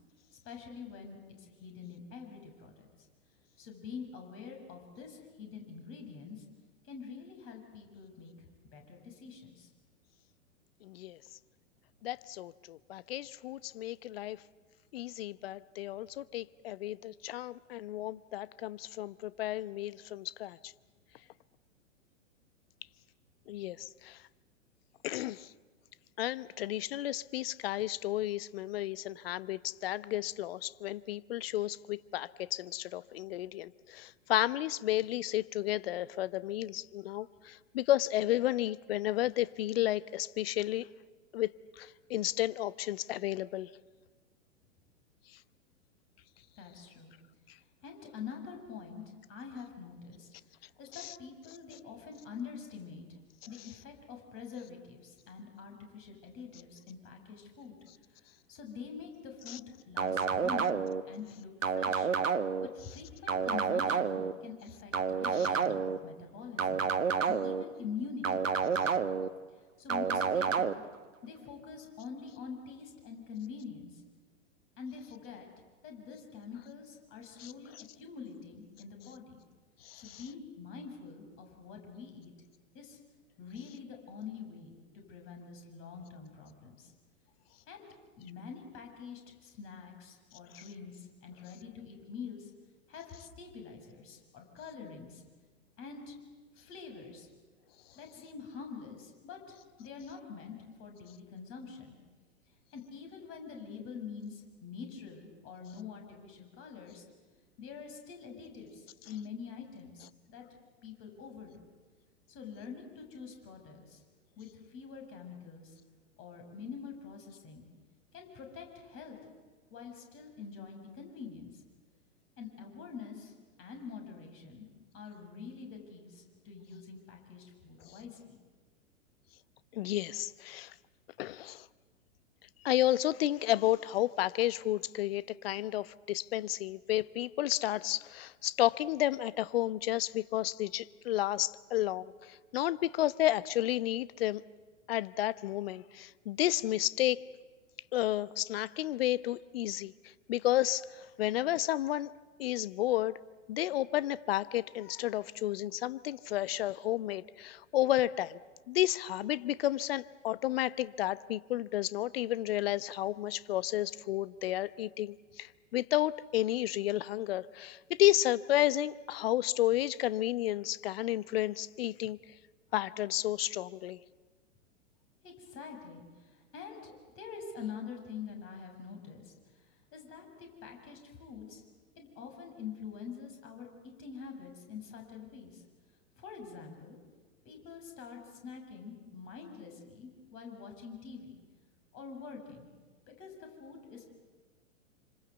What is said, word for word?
especially when it's hidden in everyday products. So, being aware of these hidden ingredients can really help people make better decisions. Yes, that's so true. Packaged foods make life easy, but they also take away the charm and warmth that comes from preparing meals from scratch. Yes, and traditional recipes carry stories, memories, and habits that get lost when people choose quick packets instead of ingredients. Families barely sit together for the meals now because everyone eat whenever they feel like, especially with instant options available. That's true. And another point I have noticed is that people they often underestimate the effect of preservatives and artificial additives in packaged food. So they make the food last longer and look fresh. But frequent consumption can affect heart, metabolism, and even immunity over time. So most people they focus only on taste and convenience, and they forget that these chemicals are slowly accumulating in the body. So being mindful of what we eat is really the only way to prevent these long-term problems. And many packaged snacks or drinks and ready to eat meals have stabilizers or colorings and flavors that seem harmless, but they are not meant for daily consumption. And even when the label means natural or no artificial colors, there are still additives in many items that people overlook. So, learning to choose products with fewer chemicals or minimal processing can protect health while still enjoying the convenience. And awareness and moderation are really the keys to using packaged food wisely. Yes, I also think about how packaged foods create a kind of dependency where people start s- stocking them at a home just because they j- last long, not because they actually need them at that moment. This mistake uh, snacking way too easy because whenever someone is bored, they open a packet instead of choosing something fresh or homemade over a time. This habit becomes an automatic that people does not even realize how much processed food they are eating without any real hunger. It is surprising how storage convenience can influence eating patterns so strongly. Exactly. And there is another thing that I have noticed is that the packaged foods it often influences our eating habits in subtle ways. For example, people start snacking mindlessly while watching T V or working because the food is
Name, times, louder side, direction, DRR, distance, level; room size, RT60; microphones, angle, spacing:
voice 1, 0.3-2.9 3.6-6.5 6.8-9.7 46.6-47.1 47.8-50.3 50.8-53.1 53.5-57.8 58.1-62.1 62.6-66.9 67.3-69.2 69.8-70.8 71.2-74.0 74.8-75.5 75.8-79.4 79.9-82.3 82.7-83.0 83.4-86.9 87.7-87.9 88.2-92.5 92.9-95.2 95.8-96.1 96.6-97.3 98.0-99.4 99.8-101.9 102.7-107.0 107.6-110.5 110.8-111.7 112.3-114.0 114.4-115.8 116.2-117.7 118.1-119.2 119.7-121.6 122.4-124.7 124.9-128.4 175.2-179.3 179.9-181.6 182.0-185.6 186.2-187.0 187.5-191.4 191.9-192.7 193.1-194.2, left 6 dB, 35° left, 3 dB, 7.4 m, -46 dB
voice 2, 10.8-11.2 12.0-14.4 14.9-20.7 23.5-23.8 24.0-24.2 25.0-25.5 26.2-40.9 41.3-41.5 41.8-43.7 50.9-51.1 59.5-59.6 65.4-65.5 68.9-69.0 77.4-77.5 79.8-80.2 90.5-90.6 129.7-130.7 131.2-131.7 132.6-144.4 144.9-147.2 147.9-149.9 150.3-152.1 152.4-153.2 153.5-158.4 158.7-172.2 172.7-174.0, left 14 dB, 50° left, 17 dB, 0.9 m, -32 dB
sound 1, 60.0-61.0 61.6-62.7 63.3-64.3 64.9-66.0 66.6-67.6 68.2-69.3 69.9-70.7, right 6 dB, 80° right, 1.5 m, -29 dB
28.0 x 26.0 x 8.1 m, 1.3 s
figure-of-eight pair, 110°, 38 cm